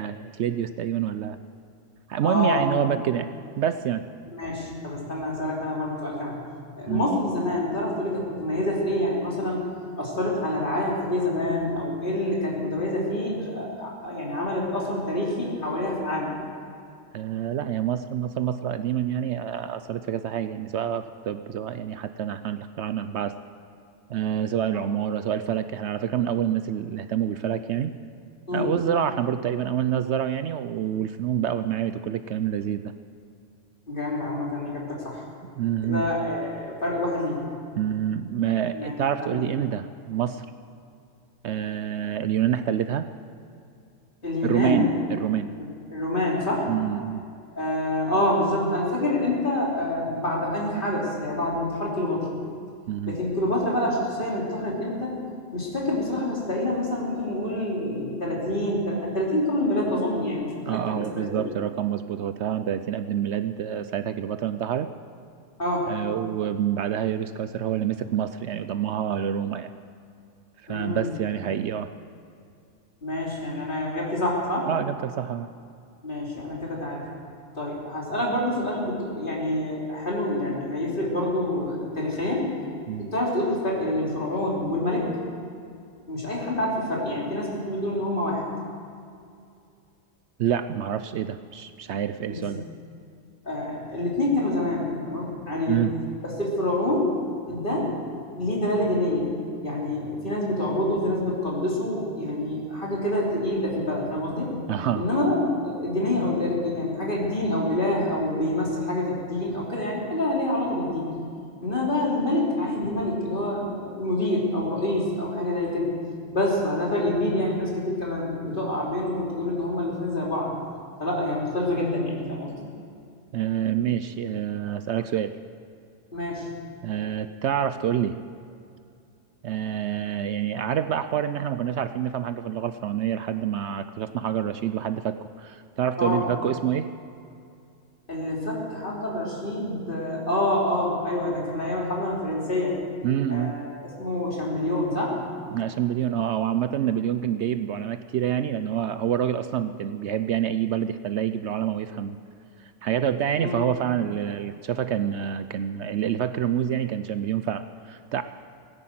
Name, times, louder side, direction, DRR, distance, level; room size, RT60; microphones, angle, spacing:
voice 1, 0.0-1.4 2.1-3.3 3.6-4.0 6.9-7.1 17.1-23.3 24.1-27.9 28.5-32.9 35.6-36.0 37.8-40.5 41.4-43.1 44.4-45.5 46.7-47.2 52.9-53.2 60.7-64.9 65.9-69.7 70.7-71.9 74.7-75.5 82.9-83.1 90.4-92.6 95.7-95.9 104.7-105.1 123.3-125.3 126.8-128.2 129.4-136.9 143.0-143.6 145.5-152.2 152.6-158.2, right 10 dB, 70° right, 11 dB, 0.8 m, -27 dB
voice 2, 2.2-2.6 4.3-6.4 6.8-9.7 10.0-16.3 24.7-24.8 28.5-28.7 33.9-35.2 35.8-37.4 38.7-38.9 39.2-39.4 44.2-45.0 45.6-46.7 47.5-52.3 53.1-55.1 55.5-61.4 65.6-65.9 70.7-71.1 73.0-74.7 76.0-77.1 77.5-82.5 83.0-85.1 86.1-88.4 92.3-92.5 93.4-95.9 96.2-97.9 98.3-99.3 99.6-104.5 104.9-111.1 111.6-115.9 116.3-120.5 121.0-122.7 126.1-126.5 136.0-136.2 138.1-142.8 143.3-145.2 153.4-153.6, left 1 dB, 40° left, -4 dB, 3.5 m, -27 dB
18.0 x 10.0 x 7.7 m, 2.4 s
omnidirectional pair, 1.3 m